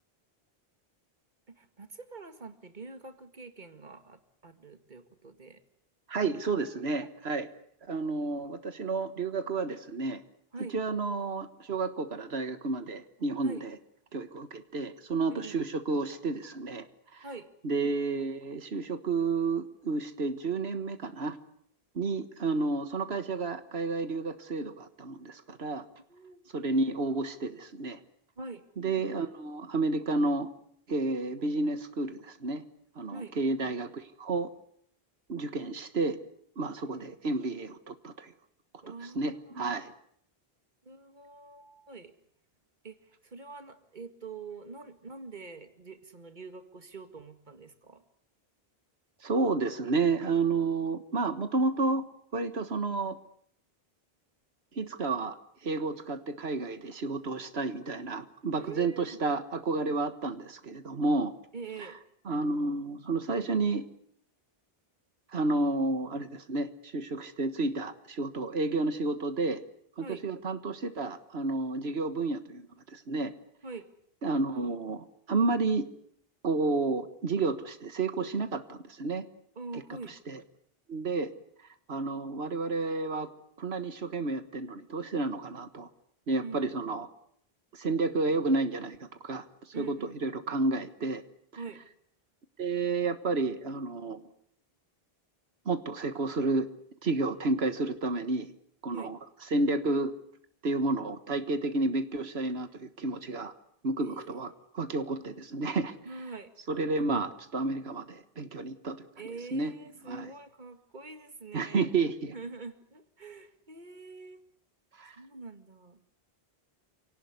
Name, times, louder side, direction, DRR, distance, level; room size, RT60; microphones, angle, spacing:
voice 1, 1.5-5.6 10.5-10.8 13.4-13.6 15.3-15.6 17.2-17.5 26.1-26.4 28.4-28.7 33.1-33.4 36.9-37.0 38.8-39.4 40.8-42.1 42.8-48.0 58.6-59.2 61.5-62.0 70.0-70.2 73.6-73.9 79.6-80.2 86.4-86.7 89.7-90.2 91.6-91.9 98.9-99.1 104.0-104.6 106.1-106.5 109.2-111.9 112.3-114.4 115.2-116.0, right 4 dB, 50° right, 9 dB, 2.1 m, -45 dB
voice 2, 6.1-7.5 7.8-10.2 10.7-13.8 14.1-16.9 17.1-17.2 17.6-21.4 21.9-25.8 26.5-28.0 28.8-30.5 30.9-32.6 32.9-34.5 35.3-36.2 36.6-38.3 39.0-39.9 49.2-52.0 52.3-53.2 54.7-55.4 55.6-61.3 61.8-61.9 62.2-63.8 65.3-69.6 70.0-73.3 74.2-75.9 76.4-79.2 79.7-79.8 80.3-80.4 80.9-81.3 81.9-83.3 83.6-85.9 86.3-87.1 87.7-91.2 91.5-91.6 92.6-94.2 95.6-96.7 97.0-98.5 98.8-99.2 99.5-100.1 100.6-103.5 103.8-105.9 106.7-109.1 109.5-109.7 110.0-110.3 111.5-112.3 115.0-115.2, right 3 dB, 85° right, 10 dB, 1.7 m, -31 dB
27.5 x 18.0 x 9.6 m, 0.67 s
omnidirectional pair, 1.0 m